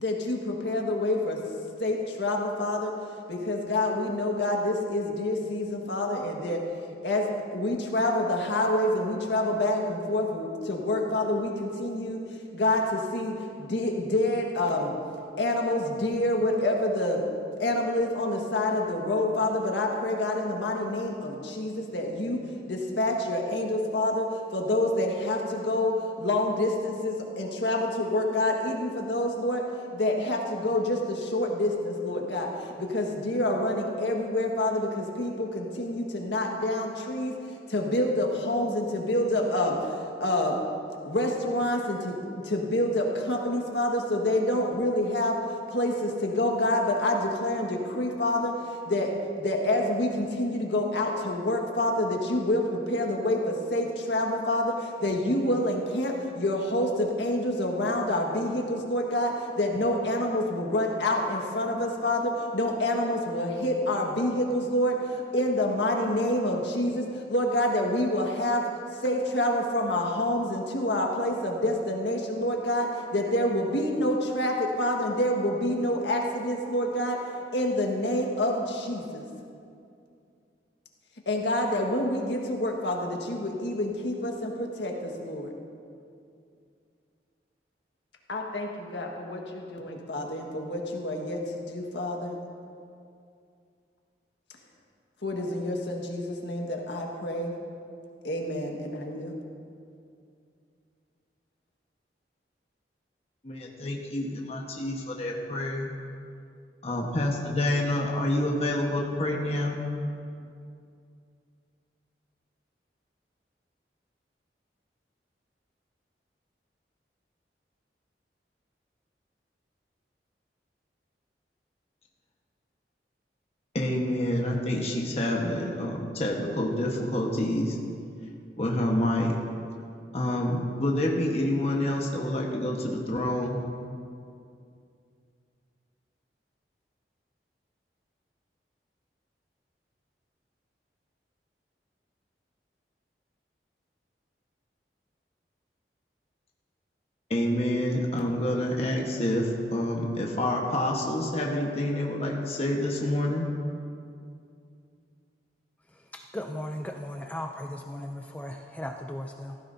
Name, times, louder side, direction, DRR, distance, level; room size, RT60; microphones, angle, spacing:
voice 1, 0.0-1.4 1.8-2.9 3.3-6.6 7.0-12.2 12.5-13.3 13.6-14.9 15.4-17.2 17.6-22.4 22.7-29.6 29.9-37.3 37.7-39.8 40.2-40.6 41.0-45.4 45.7-68.6 69.0-77.2 77.5-79.2 81.3-85.5 88.3-92.4 95.2-97.5 98.2-99.4, left 1 dB, 85° left, 0 dB, 1.7 m, -27 dB
voice 2, 103.4-105.9 106.8-109.8 123.7-127.8 128.6-129.3 130.1-133.6 147.3-153.5, left 1 dB, 35° left, -1 dB, 1.2 m, -28 dB
voice 3, 156.1-159.6, left 1 dB, 10° left, 3 dB, 0.4 m, -37 dB
16.0 x 14.5 x 2.7 m, 2.4 s
head